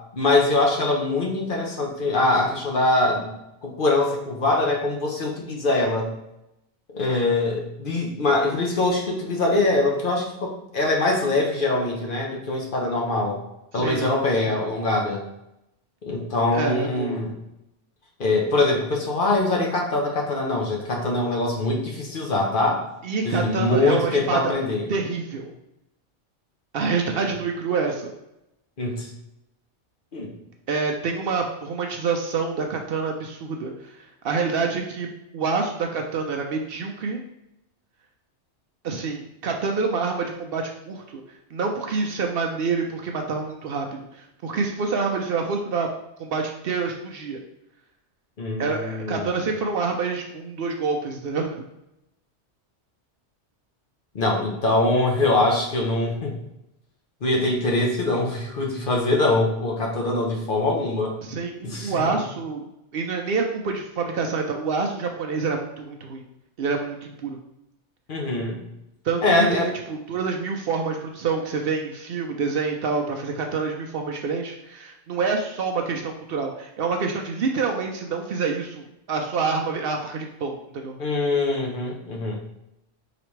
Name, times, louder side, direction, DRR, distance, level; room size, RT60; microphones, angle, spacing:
voice 1, 0.1-3.3 3.6-6.1 6.9-13.4 13.7-15.2 16.0-17.3 18.2-22.9 23.2-24.9 28.8-29.1 30.1-30.3 48.4-49.4 54.1-56.3 57.2-61.1 61.6-62.0 68.1-68.6 69.2-69.7 81.0-82.4, left 2 dB, 50° left, -1 dB, 0.9 m, -23 dB
voice 2, 13.7-14.2 16.5-17.2 23.0-24.5 24.9-25.5 26.7-28.1 30.7-37.2 38.8-41.2 41.5-43.9 44.1-45.9 46.2-47.4 48.6-51.6 61.2-62.7 62.9-66.2 66.6-67.4 69.0-81.0, right 4 dB, 60° right, 2 dB, 0.7 m, -27 dB
5.0 x 3.3 x 3.1 m, 0.86 s
omnidirectional pair, 1.2 m